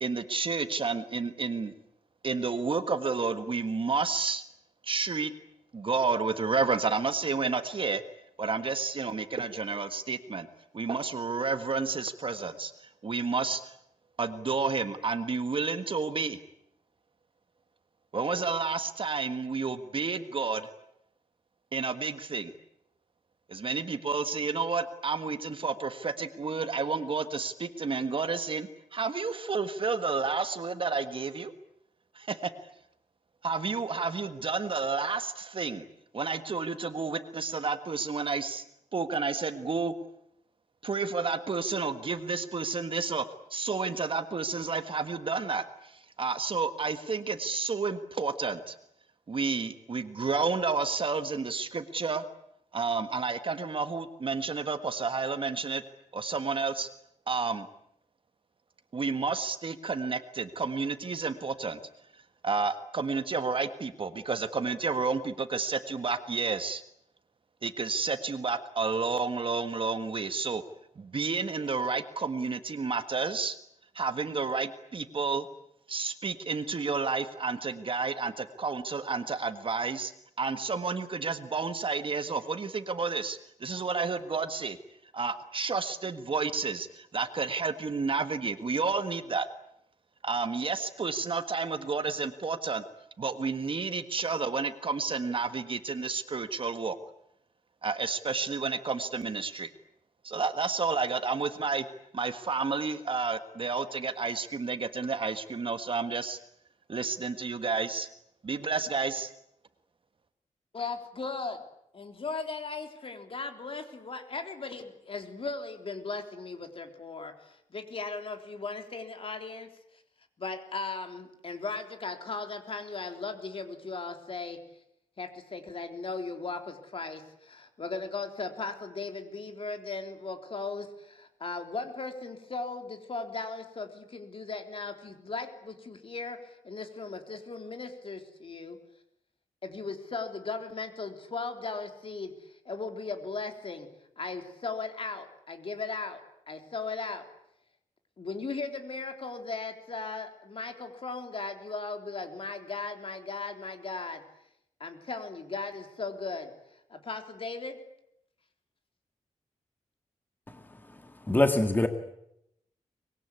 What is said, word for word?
in the church and in, in, in the work of the Lord, we must treat God with reverence. And I'm not saying we're not here, but I'm just, you know, making a general statement. We must reverence his presence. We must adore him and be willing to obey. When was the last time we obeyed God in a big thing? As many people say, you know what, I'm waiting for a prophetic word. I want God to speak to me. And God is saying, have you fulfilled the last word that I gave you? Have you, have you done the last thing? When I told you to go witness to that person, when I spoke and I said, go pray for that person or give this person this or sow into that person's life, have you done that? Uh, so I think it's so important we, we ground ourselves in the scripture. Um, and I can't remember who mentioned it, Apostle Hyla mentioned it, or someone else. Um, we must stay connected. Community is important. Uh, community of right people, because the community of wrong people can set you back years. They can set you back a long, long, long way. So being in the right community matters. Having the right people speak into your life and to guide and to counsel and to advise. And someone you could just bounce ideas off. What do you think about this? This is what I heard God say. Uh, trusted voices that could help you navigate. We all need that. Um, yes, personal time with God is important, but we need each other when it comes to navigating the spiritual walk, uh, especially when it comes to ministry. So that, that's all I got. I'm with my, my family. Uh, they're out to get ice cream. They're getting the ice cream now, so I'm just listening to you guys. Be blessed, guys. That's good. Enjoy that ice cream. God bless you. What everybody has really been blessing me with their pour. Vicky, I don't know if you want to stay in the audience, but um, and Roderick, I called upon you. I'd love to hear what you all say, have to say, because I know your walk with Christ. We're going to go to Apostle David Beaver, then we'll close. Uh, one person sold the twelve dollars, so if you can do that now, if you like what you hear in this room, if this room ministers to you, if you would sow the governmental twelve dollar seed, it will be a blessing. I sow it out. I give it out. I sow it out. When you hear the miracle that uh, Michael Crone got, you all will be like, my God, my God, my God. I'm telling you, God is so good. Apostle David? Blessings. Good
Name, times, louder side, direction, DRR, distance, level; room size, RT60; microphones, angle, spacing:
voice 1, 0.0-1.7 2.2-4.4 4.8-5.3 5.7-8.0 8.4-10.5 10.7-13.8 14.2-16.4 18.1-20.7 21.7-22.5 23.5-31.5 32.1-32.5 33.4-35.8 36.1-38.6 38.9-39.9 40.8-48.7 49.3-52.2 52.7-55.8 56.1-56.9 57.3-57.7 58.9-61.8 62.4-66.8 67.6-70.6 71.0-73.6 73.9-75.5 75.9-80.1 80.4-84.8 85.1-89.5 90.2-92.8 93.2-97.0 97.8-99.7 100.2-101.8 102.1-106.4 106.9-108.1 108.4-109.3, right 4 dB, 40° right, 10 dB, 1.6 m, -31 dB
voice 2, 110.7-111.6 111.9-119.7 120.4-124.6 125.2-138.8 139.6-143.9 144.2-146.2 146.5-147.3 148.2-154.2 154.8-157.8, left 4 dB, 45° left, 6 dB, 3.6 m, -37 dB
voice 3, 161.3-161.9, left 1 dB, 15° left, 7 dB, 2.0 m, -24 dB
24.5 x 22.0 x 9.7 m, 0.77 s
wide cardioid pair, 160°, 13 cm